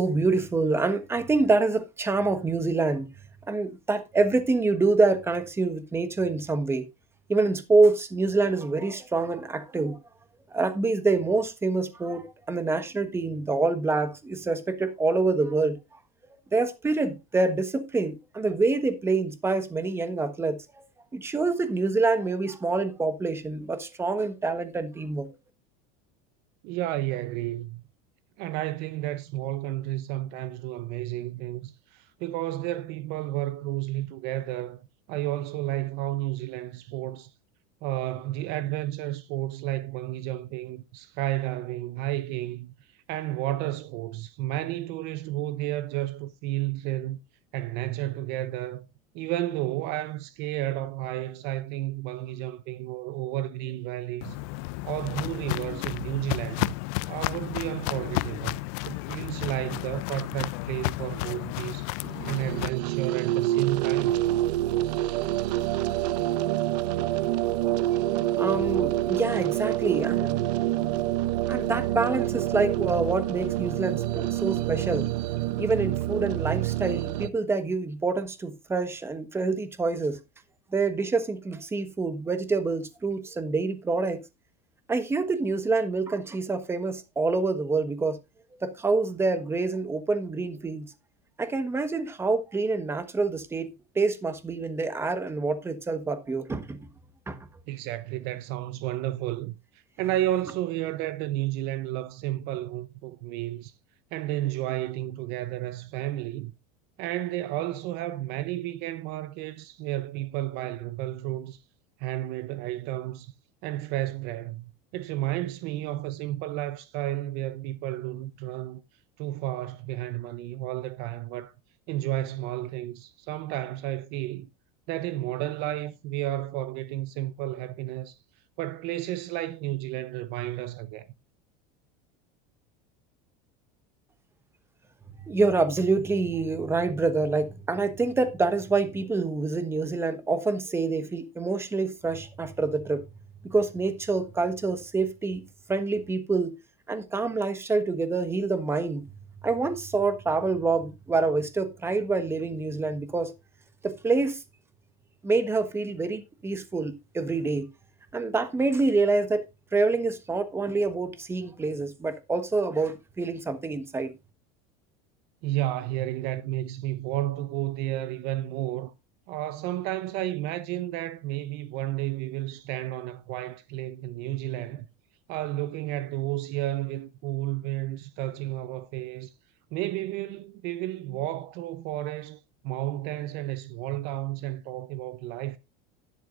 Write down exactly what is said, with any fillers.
So beautiful, and I think that is a charm of New Zealand, and that everything you do there connects you with nature in some way. Even in sports, New Zealand is very strong and active. Rugby is their most famous sport, and the national team, the All Blacks, is respected all over the world. Their spirit, their discipline, and the way they play inspires many young athletes. It shows that New Zealand may be small in population but strong in talent and teamwork. Yeah, I agree. And I think that small countries sometimes do amazing things because their people work closely together. I also like how New Zealand sports, uh, the adventure sports like bungee jumping, skydiving, hiking, and water sports. Many tourists go there just to feel thrill and nature together. Even though I am scared of heights, I think bungee jumping or over green valleys or blue rivers in New Zealand uh, would be unforgettable. It feels like the perfect place for both peace and adventure at the same time. Um, yeah, exactly. And, and that balance is like uh, what makes New Zealand sp- so special. Even in food and lifestyle, people there give importance to fresh and healthy choices. Their dishes include seafood, vegetables, fruits, and dairy products. I hear that New Zealand milk and cheese are famous all over the world because the cows there graze in open green fields. I can imagine how clean and natural the state taste must be when the air and water itself are pure. Exactly, that sounds wonderful. And I also hear that the New Zealand loves simple home cooked meals and they enjoy eating together as family. And they also have many weekend markets where people buy local fruits, handmade items, and fresh bread. It reminds me of a simple lifestyle where people don't run too fast behind money all the time but enjoy small things. Sometimes I feel that in modern life we are forgetting simple happiness, but places like New Zealand remind us again. You're absolutely right, brother. Like, and I think that that is why people who visit New Zealand often say they feel emotionally fresh after the trip because nature, culture, safety, friendly people, and calm lifestyle together heal the mind. I once saw a travel vlog where a visitor cried while leaving New Zealand because the place made her feel very peaceful every day, and that made me realize that traveling is not only about seeing places but also about feeling something inside. Yeah, hearing that makes me want to go there even more. Uh, sometimes I imagine that maybe one day we will stand on a quiet cliff in New Zealand, uh, looking at the ocean with cool winds touching our face. Maybe we'll we will walk through forests, mountains, and small towns and talk about life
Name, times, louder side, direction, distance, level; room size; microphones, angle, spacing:
voice 1, 0.0-3.1 3.5-6.8 7.3-10.0 10.5-15.8 16.5-20.8 21.1-25.3 68.4-70.4 71.5-75.1 75.6-80.2 80.7-84.2 84.9-88.2 88.6-90.9 91.4-93.7 93.9-96.8 97.3-97.4 135.3-143.0 143.4-145.4 145.7-146.5 146.9-149.0 149.4-153.3 153.8-154.4 155.2-157.6 158.1-159.4 159.7-164.1, right 3 dB, 10° right, 1.2 m, -26 dB
voice 2, 26.6-27.8 28.4-37.3 37.8-47.2 47.5-48.9 49.1-54.4 54.8-56.7 57.1-62.0 62.3-64.2 97.7-103.7 104.1-106.5 107.0-111.6 112.0-113.3 113.6-118.8 119.2-121.5 121.9-124.5 124.9-128.2 128.6-131.1 165.4-168.9 169.3-174.9 175.3-179.3 179.7-185.6, right 15 dB, 55° right, 0.7 m, -32 dB
Walk footsteps, 54.2-62.7, left 19 dB, 60° left, 0.5 m, -32 dB
sound 1, 62.0-77.3, right 15 dB, 90° right, 0.8 m, -27 dB
11.5 x 11.0 x 2.5 m
supercardioid pair, 145°, 20 cm